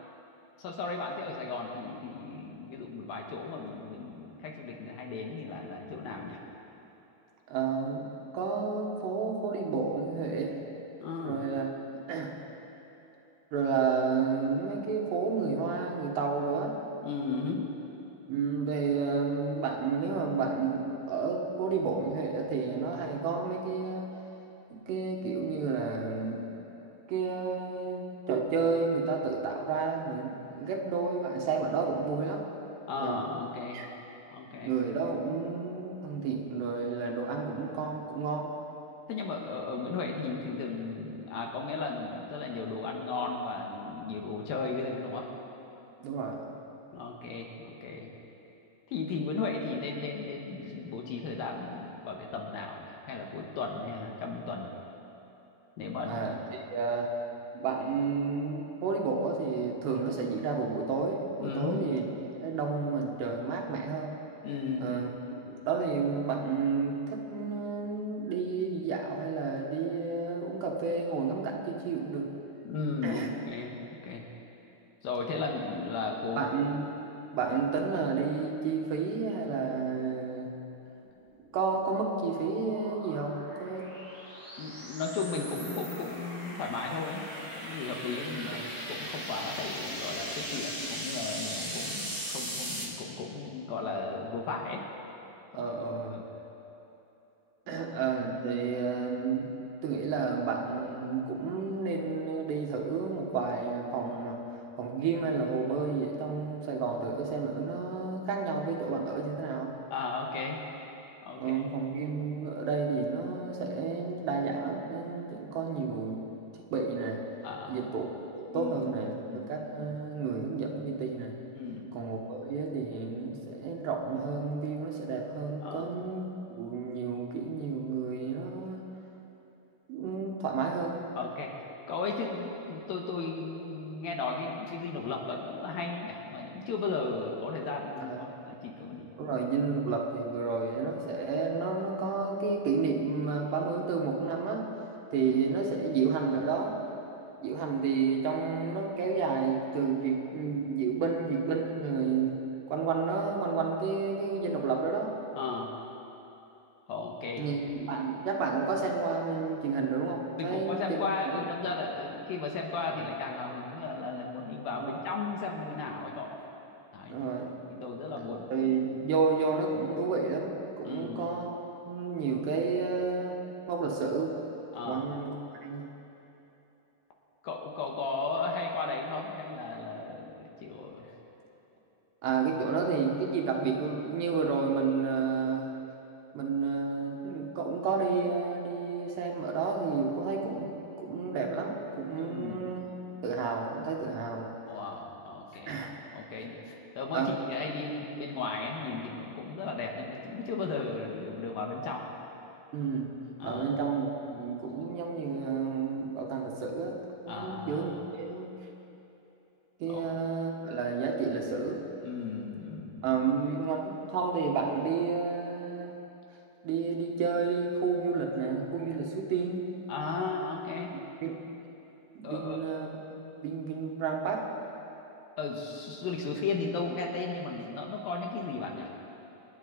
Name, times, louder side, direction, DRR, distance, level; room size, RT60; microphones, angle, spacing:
voice 1, 0.6-6.4 11.0-11.4 17.0-17.6 32.9-33.9 34.3-34.7 39.1-45.3 46.9-48.1 48.9-54.7 55.8-56.2 61.4-61.8 64.4-65.0 72.6-73.2 73.5-74.3 75.0-76.5 84.6-94.9 96.1-96.2 97.7-97.8 109.9-110.6 111.3-111.6 117.4-117.8 118.5-119.9 121.5-121.9 125.6-125.9 131.2-138.2 138.5-139.3 155.3-155.7 156.9-157.5 160.4-166.3 166.9-167.2 167.8-168.7 170.8-171.3 174.7-175.1 177.4-181.1 192.2-192.7 194.7-195.8 196.1-202.1 203.4-203.8 207.3-208.0 209.9-210.1 212.0-213.1 219.9-220.9 222.2-222.6 225.4-228.9, left 4 dB, 70° left, 1 dB, 2.7 m, -35 dB
voice 2, 7.5-10.6 11.2-11.7 12.1-12.3 13.5-16.7 18.3-24.1 24.9-26.5 27.1-32.4 33.0-33.2 33.7-33.9 34.5-38.5 46.0-46.4 56.1-57.1 57.5-62.0 62.4-64.2 64.8-65.1 65.5-72.3 73.0-73.3 76.4-77.0 77.3-80.5 81.5-83.9 88.5-88.7 95.5-96.2 97.7-99.5 99.8-104.4 104.8-109.8 111.4-116.2 116.7-117.2 117.7-121.3 121.9-128.8 129.9-131.0 138.0-138.3 139.2-144.6 145.1-146.7 147.3-152.4 152.7-155.1 157.4-161.3 164.8-165.0 167.1-167.8 168.3-173.4 173.7-174.4 174.8-175.3 175.6-175.9 182.2-185.7 186.3-190.7 191.0-193.0 193.2-194.5 195.7-195.9 197.1-197.3 202.7-203.1 203.4-207.0 207.2-208.5 209.8-211.8 213.0-215.9 216.6-219.6 221.2-221.4 222.2-224.4, right 5 dB, 85° right, 0 dB, 3.5 m, -31 dB
sound 1, 81.1-92.8, equal, 10° right, 1.3 m, -39 dB
25.5 x 9.9 x 3.9 m, 3.0 s
omnidirectional pair, 4.8 m